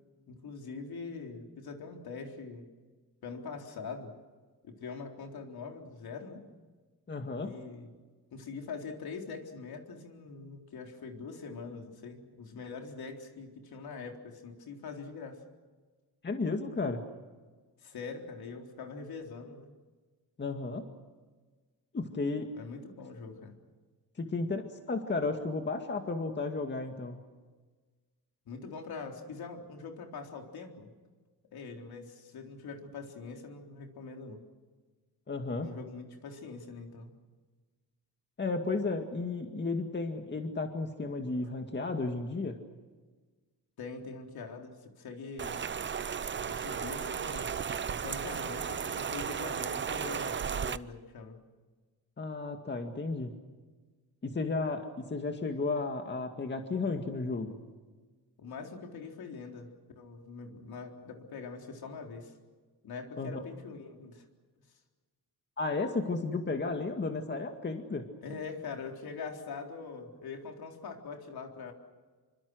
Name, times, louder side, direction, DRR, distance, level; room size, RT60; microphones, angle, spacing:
voice 1, 0.3-2.7 3.2-4.1 4.6-6.4 7.4-7.9 8.3-15.4 17.8-19.7 22.5-23.5 28.5-30.9 31.5-34.4 35.6-37.1 43.8-45.6 46.5-47.5 47.9-51.4 58.4-62.3 62.8-64.3 68.2-71.7, left 4 dB, 70° left, 2 dB, 4.0 m, -43 dB
voice 2, 7.1-7.5 16.2-17.0 20.4-20.8 21.9-22.5 24.2-27.2 35.3-35.7 38.4-42.6 52.2-53.4 54.2-57.5 63.2-63.4 65.6-68.1, left 3 dB, 30° left, 5 dB, 2.1 m, -33 dB
Rain, 45.4-50.8, right 7 dB, 30° right, 0.7 m, -35 dB
27.0 x 25.0 x 6.4 m, 1.4 s
cardioid pair, 125°, 38 cm